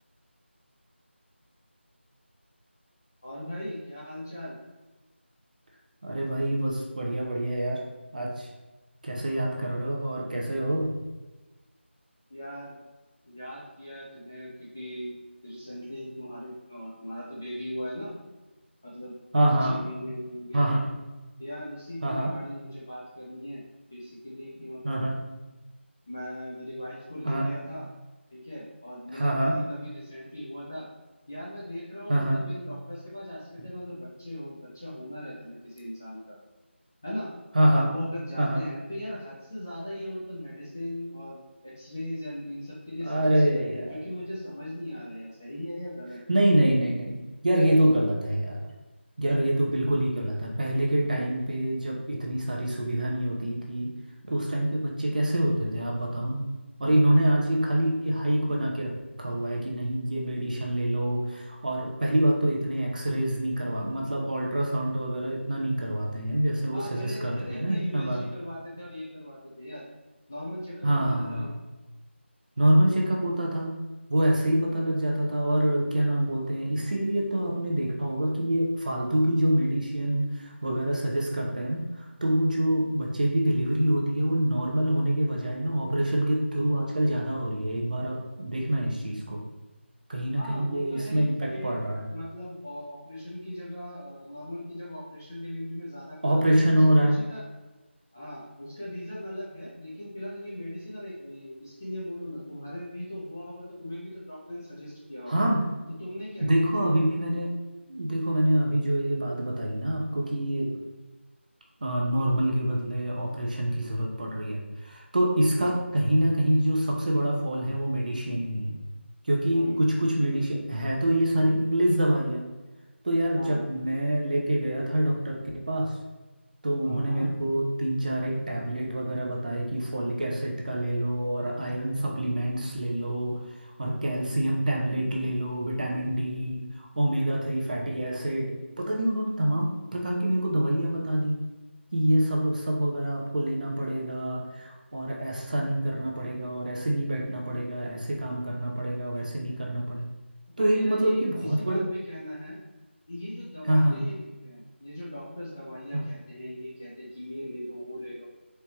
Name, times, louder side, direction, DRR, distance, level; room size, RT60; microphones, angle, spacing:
voice 1, 3.2-4.5 12.3-12.8 13.2-15.1 15.4-18.1 18.8-20.6 21.4-23.6 23.9-25.0 26.1-27.9 28.3-30.9 31.3-36.4 37.0-37.3 37.7-46.2 66.7-69.8 70.3-71.5 90.3-91.7 92.1-96.7 97.0-97.4 98.1-105.5 106.0-106.8 115.5-115.7 119.5-119.8 123.3-123.6 126.8-127.3 150.6-152.6 153.1-158.3, left 1 dB, 15° left, -7 dB, 0.3 m, -39 dB
voice 2, 6.0-7.8 8.1-8.5 9.0-10.9 19.3-19.8 20.5-20.8 22.0-22.3 24.8-25.1 27.2-27.5 29.1-29.6 32.1-32.4 37.5-37.9 38.4-38.6 43.0-44.0 46.3-48.6 49.2-53.9 54.2-56.5 56.8-68.2 70.8-71.5 72.6-73.7 74.1-89.4 90.1-92.0 96.2-97.2 105.3-105.6 106.4-107.5 107.9-110.7 111.8-118.8 119.2-122.5 123.0-125.9 126.6-141.4 141.9-150.1 150.6-151.9 153.7-154.0 155.9-156.0, right 1 dB, 40° right, -1 dB, 0.8 m, -26 dB
4.4 x 3.3 x 2.9 m, 1.2 s
figure-of-eight pair, 170°, 7 cm